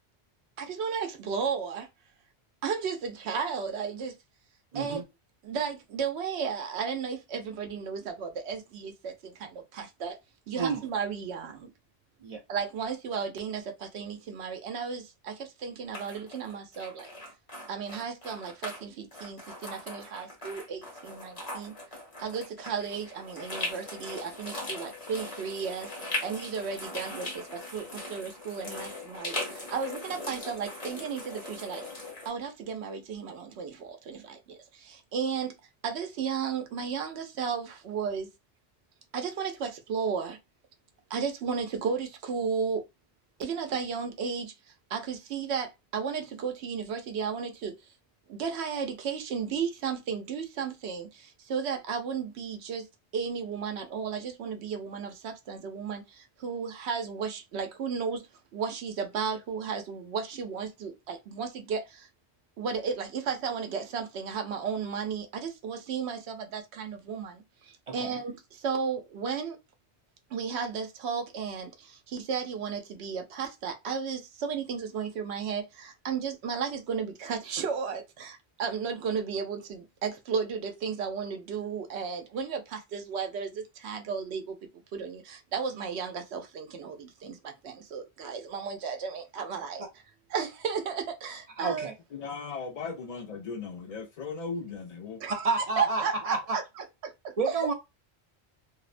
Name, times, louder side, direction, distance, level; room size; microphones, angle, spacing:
voice 1, 0.6-1.9 2.6-4.1 4.7-5.0 5.4-10.2 10.5-11.7 12.5-17.1 17.7-21.7 22.2-25.9 26.2-31.8 32.2-35.5 35.8-38.3 39.1-40.4 41.1-42.8 43.4-44.5 44.9-47.8 48.3-52.8 53.1-58.2 58.5-62.1 62.6-69.6 70.3-84.6 84.9-89.8 90.3-91.9 95.2-95.4 95.8-96.6 97.0-97.5, right 6 dB, 85° right, 0.9 m, -34 dB
voice 2, 4.7-5.0 10.5-10.8 12.2-12.4 67.9-68.2 91.6-91.9 95.4-96.6 97.4-97.7, right 3 dB, 55° right, 0.4 m, -30 dB
sound 1, 15.9-18.8 19.1-32.3, left 2 dB, 35° left, 1.0 m, -39 dB
voice 3, 92.1-95.2, left 5 dB, 55° left, 0.4 m, -37 dB
2.6 x 2.1 x 2.4 m
omnidirectional pair, 1.1 m